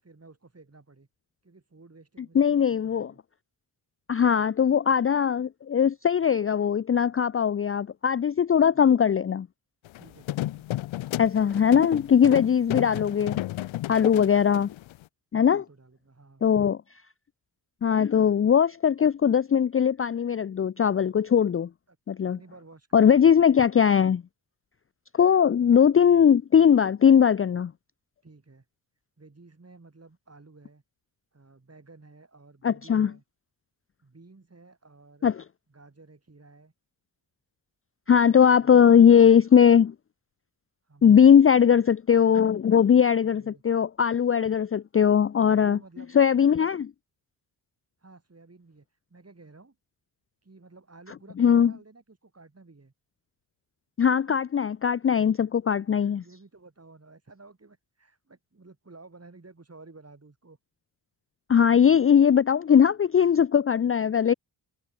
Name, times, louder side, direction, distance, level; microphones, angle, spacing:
voice 1, 0.0-1.1 1.4-3.2 8.5-8.9 10.0-10.7 12.4-12.6 13.9-14.3 15.4-16.4 21.9-23.4 28.2-28.7 29.2-30.8 31.3-33.2 34.0-35.3 35.7-36.7 38.3-38.9 40.9-41.4 43.2-43.6 45.5-46.1 46.5-46.7 48.0-49.8 50.4-52.9 56.0-60.6, right 3 dB, 30° right, 7.4 m, -53 dB
voice 2, 2.3-3.1 4.1-9.5 11.2-13.4 13.9-14.7 15.3-15.6 16.4-16.8 17.8-21.7 22.1-22.4 22.9-24.2 25.1-27.7 32.6-33.1 35.2-35.4 38.1-39.9 41.0-45.8 46.1-46.8 51.4-51.7 54.0-56.2 61.5-64.3, left 8 dB, 30° left, 0.5 m, -20 dB
sound 1, 9.9-15.0, left 15 dB, 75° left, 0.6 m, -32 dB
cardioid pair, 50°, 47 cm